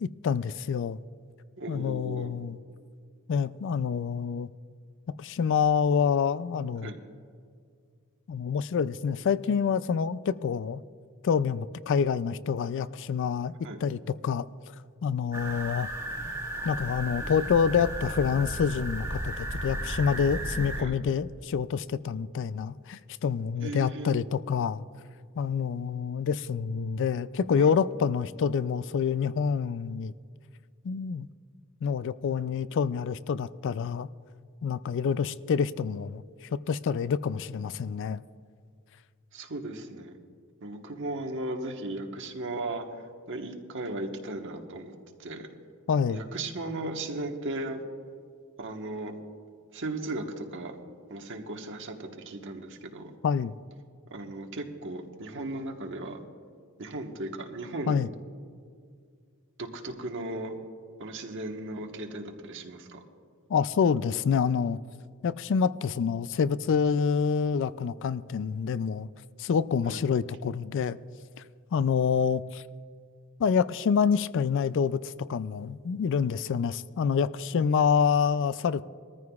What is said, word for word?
行ったんですよ。あうんうんの、え、あの、屋久島は、あうん。はの、い。あの面白いですね。最近は、その、結構、興味を持って海外の人が屋久島行っはい。たりとか、あの、なんか、あの、東京で会ったフランス人の方で、ちょっと屋久島で住み込みで仕事してたみたいな人も出会ったりとか、あの、ですんで、結構ヨーロッパの人でもそういう日本にうんの旅行に興味ある人だったら、なんかいろいろ知ってる人もひょっとしたらいるかもしれませんね。そうですね。僕もあの、ぜひ屋久島は、一回は行きたいなと思ってて、はい。屋久島の自然って、あの、生物学とか、あの専攻してらっしゃったって聞いたんですけど、はい。あの、結構日本の中では、日本というか、日本はい。独特の、あの自然の形態だったりしますか？あ、そうですね。あの、屋久島ってその生物学の観点でもすごく面はい。白いところで、あの、まあ、屋久島にしかいない動物とかもいるんですよね。あの、屋久島は猿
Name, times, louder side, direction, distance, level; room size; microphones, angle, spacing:
voice 1, 0.0-1.0 1.7-2.6 3.3-4.5 5.2-6.9 8.3-10.8 11.2-13.5 13.8-14.5 15.0-15.9 16.6-24.8 25.4-30.1 30.8-31.3 31.8-34.1 34.6-36.2 36.5-38.2 45.9-46.2 53.2-53.6 57.9-58.1 63.5-64.8 65.2-69.1 69.4-71.0 71.7-72.6 73.4-78.8, left 6 dB, 60° left, 0.3 m, -27 dB
voice 2, 1.6-2.3 6.8-7.0 13.6-13.8 20.8-21.0 23.6-24.1 27.6-27.8 39.3-40.1 40.6-42.8 43.3-44.9 45.2-45.5 46.1-47.8 48.6-49.2 49.7-50.8 51.1-53.1 54.1-56.2 56.8-58.0 59.6-60.5 61.0-63.0 69.8-70.0, right 2 dB, 60° right, 1.3 m, -36 dB
sound 1, 15.3-20.8, right 1 dB, 15° right, 1.5 m, -34 dB
22.0 x 14.0 x 2.4 m
head